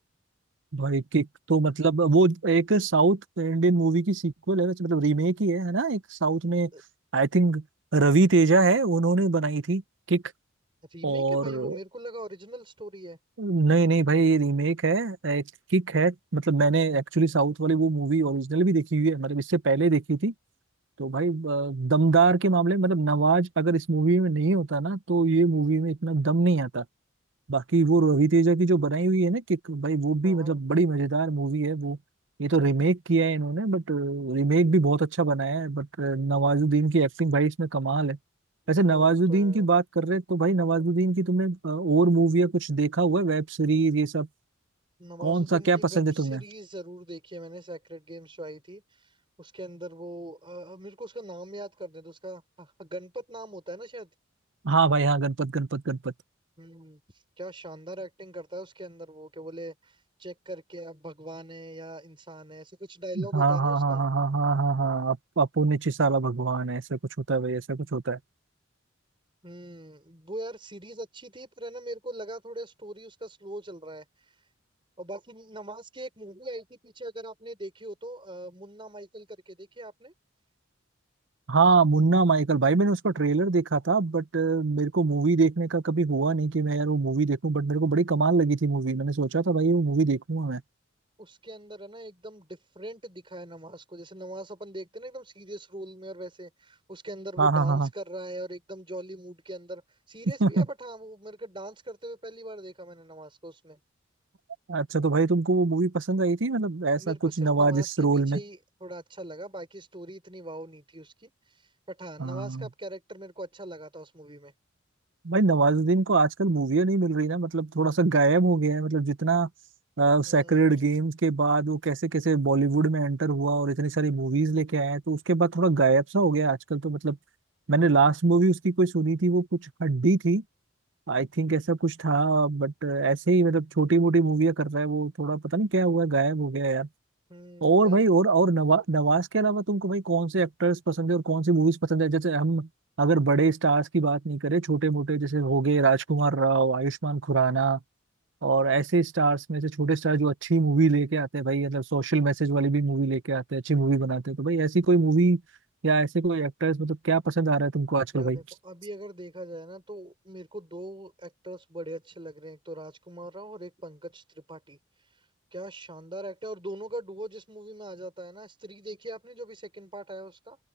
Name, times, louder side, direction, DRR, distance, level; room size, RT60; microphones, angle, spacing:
voice 1, 0.7-6.7 7.1-7.6 7.9-9.8 10.1-10.2 11.0-11.8 13.4-15.4 15.7-20.3 21.0-26.8 27.5-32.0 32.4-38.2 38.7-44.3 45.2-46.4 54.6-56.1 63.2-68.2 81.5-90.6 97.4-97.9 100.4-100.6 104.7-108.4 112.2-112.7 115.2-119.5 120.0-127.2 127.7-130.4 131.1-136.9 137.6-142.7 143.0-147.8 148.4-155.4 155.8-158.4, right 4 dB, 70° right, 0.7 m, -23 dB
voice 2, 10.9-13.2 30.2-30.6 38.7-39.7 40.6-40.9 45.0-54.1 56.6-64.0 69.4-74.5 75.0-80.1 91.2-103.8 107.0-114.5 120.3-120.9 137.3-138.1 158.1-170.6, right 1 dB, 25° right, 6.3 m, -41 dB
open air
head